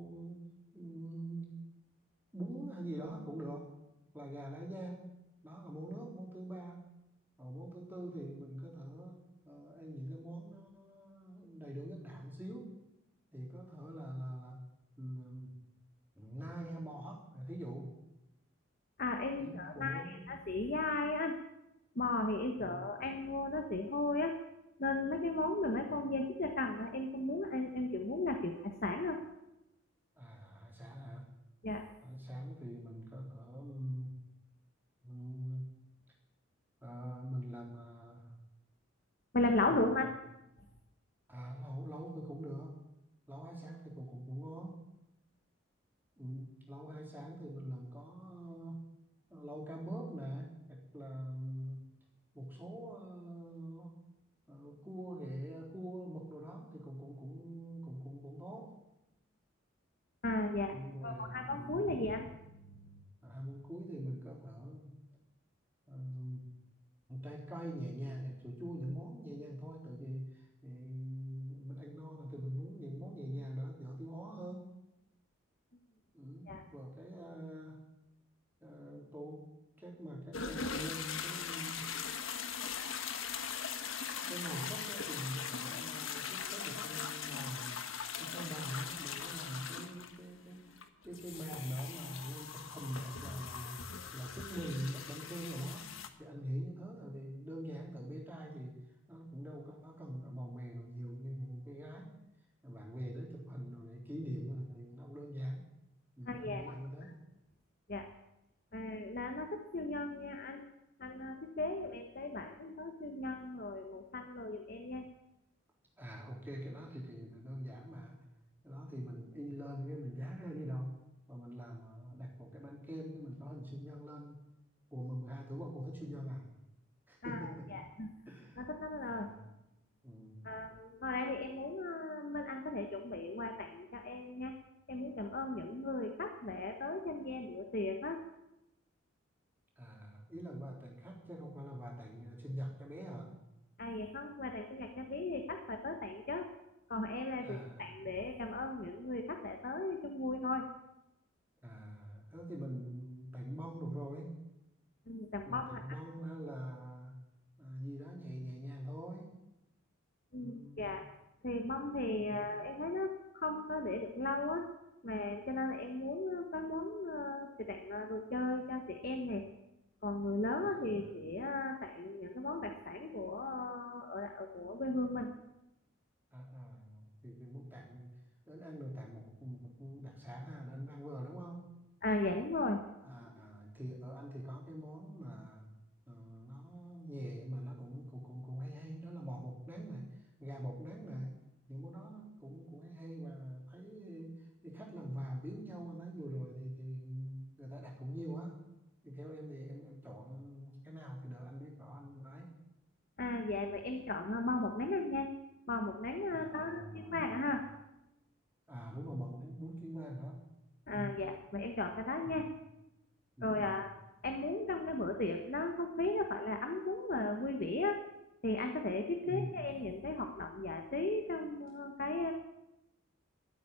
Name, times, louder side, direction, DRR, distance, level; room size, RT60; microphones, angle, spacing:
voice 1, 0.0-1.6 2.3-3.7 4.1-6.9 7.4-12.8 13.3-14.6 15.0-15.5 16.2-17.9 19.4-20.3 22.5-22.8 30.2-31.3 32.0-34.1 35.0-35.6 36.8-38.3 39.7-40.2 41.3-42.7 43.3-44.9 46.2-48.8 49.3-51.9 52.3-54.0 54.5-58.7 60.7-61.9 63.2-65.0 65.9-66.4 67.1-74.7 76.1-77.8 78.6-79.4 79.8-81.9 84.3-87.7 88.2-95.9 96.2-98.8 99.1-102.2 102.6-105.6 106.2-107.2 116.0-118.2 118.6-120.9 121.3-124.4 124.9-126.5 127.1-127.6 128.3-128.6 129.0-129.5 130.0-130.5 139.8-143.3 147.4-147.9 151.6-154.4 155.4-157.1 157.6-159.3 160.4-160.9 162.2-162.6 170.6-171.1 176.3-178.1 178.5-181.7 183.0-185.7 186.1-190.0 190.4-191.3 191.7-194.3 194.6-198.6 199.0-202.6 206.3-207.5 208.7-210.4 210.9-211.2 212.2-212.5 213.4-213.8 219.2-219.6, equal, 10° right, -2 dB, 3.7 m, -44 dB
voice 2, 19.0-21.3 21.9-24.3 24.8-29.2 31.6-31.8 39.3-40.1 60.2-60.8 61.0-63.0 76.5-76.6 106.3-106.7 107.9-108.1 108.7-110.7 111.0-115.0 127.2-128.1 128.6-129.3 130.4-134.5 134.9-138.2 143.8-146.5 146.9-150.7 155.1-155.8 160.3-161.0 161.4-164.7 165.0-169.4 170.0-175.3 182.0-182.8 183.3-183.4 203.2-205.3 205.7-207.6 210.9-212.4 213.4-213.9 214.2-218.0 218.4-222.3, left 2 dB, 45° left, 5 dB, 1.2 m, -36 dB
sound 1, 80.3-96.1, left 7 dB, 80° left, 1.3 m, -41 dB
13.5 x 9.0 x 9.9 m, 0.90 s
head